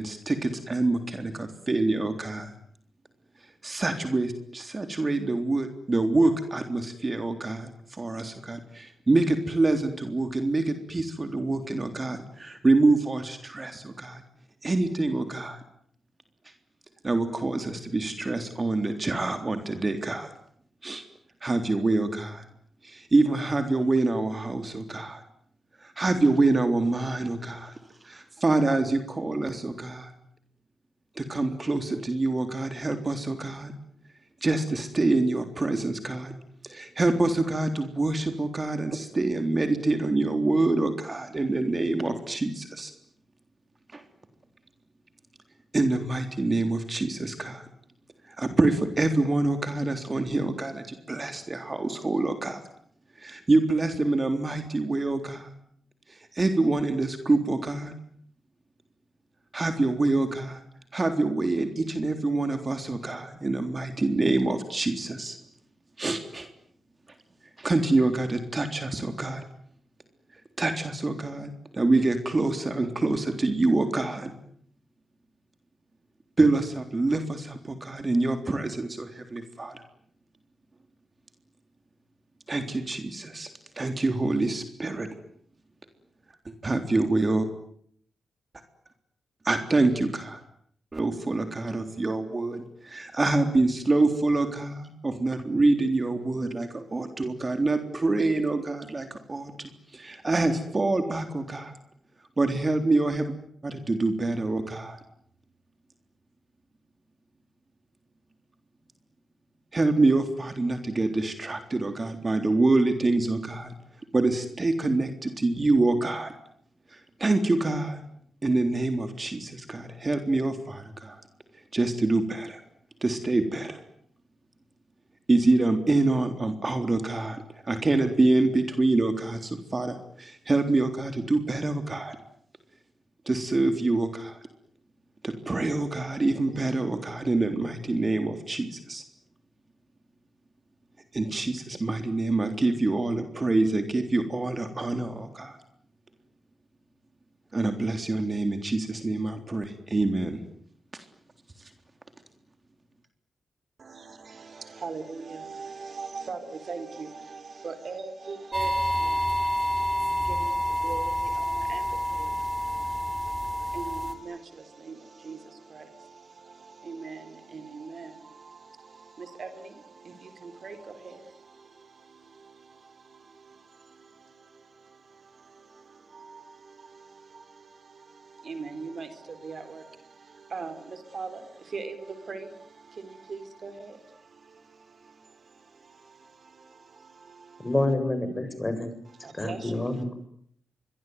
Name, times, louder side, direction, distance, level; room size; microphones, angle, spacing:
voice 1, 0.0-2.5 3.6-14.2 14.6-15.6 17.0-20.3 20.8-21.0 21.4-22.5 22.8-25.2 25.8-27.7 28.0-30.1 31.2-33.7 34.4-36.4 36.6-42.9 43.9-44.0 45.7-47.6 48.2-52.6 53.2-55.5 56.1-57.9 59.5-60.6 60.9-65.4 66.0-66.5 67.6-69.4 70.6-74.3 76.4-79.8 82.5-83.5 83.8-85.1 86.5-87.4 89.4-90.4 90.9-101.7 102.4-103.3 103.6-105.0 109.7-113.7 114.1-116.3 116.9-118.0 118.4-121.2 121.5-122.6 123.0-123.8 125.3-132.2 133.3-134.4 135.2-139.0 141.1-145.6 147.5-150.4 150.9-151.1, right 2 dB, 35° right, 3.6 m, -26 dB
voice 2, 153.8-187.7 189.2-190.0, right 4 dB, 55° right, 4.1 m, -42 dB
sound 1, 158.5-164.1, equal, 15° right, 3.8 m, -28 dB
voice 3, 187.6-188.9 189.3-190.2, left 2 dB, 20° left, 7.8 m, -28 dB
27.5 x 23.0 x 9.5 m
cardioid pair, 80°, 0 cm